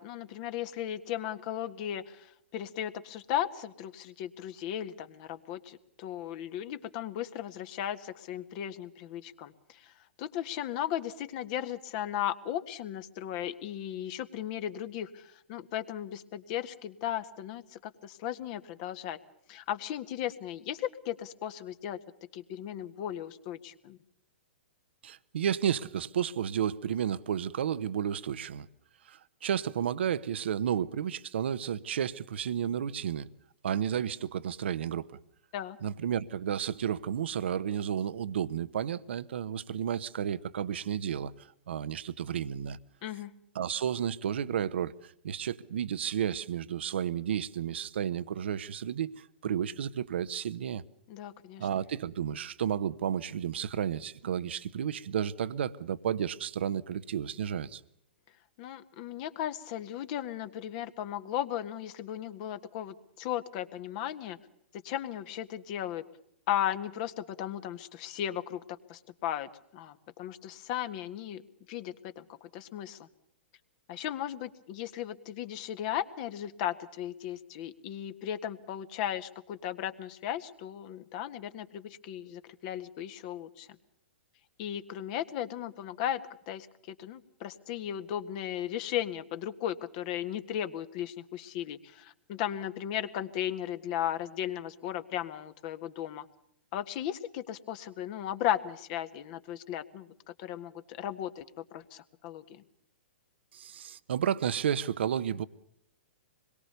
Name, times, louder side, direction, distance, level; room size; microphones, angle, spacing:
voice 1, 0.0-9.9 10.2-19.2 19.5-22.0 22.3-24.0 35.5-35.8 43.0-43.3 51.1-51.7 58.6-64.4 64.7-66.0 66.5-68.6 68.9-71.4 71.7-73.1 73.9-83.7 84.6-86.2 86.5-96.3 96.7-100.1 100.4-102.6, left 11 dB, 45° left, 1.7 m, -36 dB
voice 2, 25.0-28.7 29.0-33.3 33.6-35.2 35.8-42.8 43.5-50.8 51.6-57.8 103.5-105.4, right 9 dB, 70° right, 1.1 m, -32 dB
26.0 x 22.0 x 6.8 m
hypercardioid pair, 125°, 6 cm